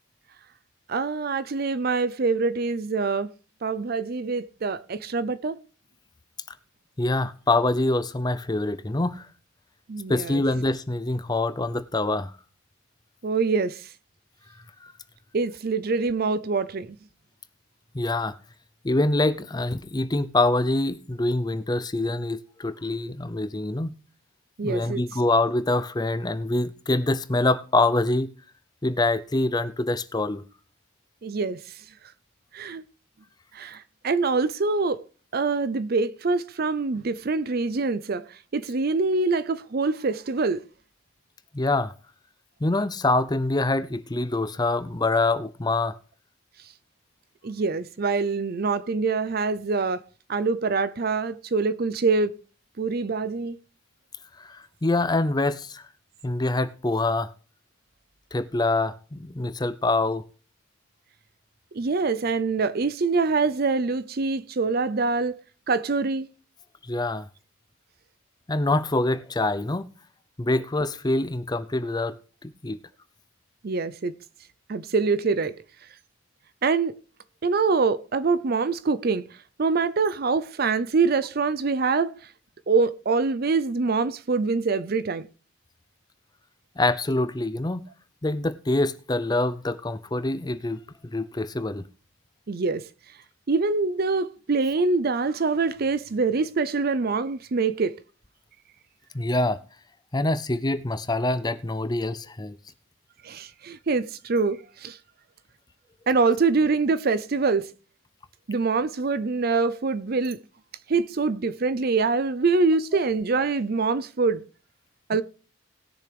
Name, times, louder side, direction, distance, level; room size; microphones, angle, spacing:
voice 1, 0.9-3.3 3.6-5.6 9.9-10.4 13.2-13.8 15.3-17.0 24.6-25.0 31.2-31.6 32.5-32.8 33.5-35.0 35.3-38.3 38.5-40.6 47.4-50.0 50.3-52.3 52.8-53.6 61.7-65.3 65.7-66.3 73.6-74.1 74.7-75.6 76.6-76.9 77.4-79.2 79.6-82.1 82.7-85.3 92.5-92.8 93.5-97.9 103.2-105.0 106.1-107.7 108.5-110.4 110.9-114.5 115.1-115.2, right 4 dB, 45° right, 0.5 m, -24 dB
voice 2, 7.0-9.3 10.1-12.3 14.8-14.9 17.9-18.3 18.8-23.9 24.6-28.3 28.8-30.4 41.5-41.9 42.6-45.9 54.4-55.8 56.2-57.3 58.3-60.2 66.9-67.3 68.5-69.9 70.4-72.1 72.4-72.8 86.8-87.9 88.2-90.8 91.1-91.8 99.1-99.6 100.1-102.5, left 2 dB, 20° left, 0.6 m, -25 dB
19.5 x 6.9 x 3.4 m
head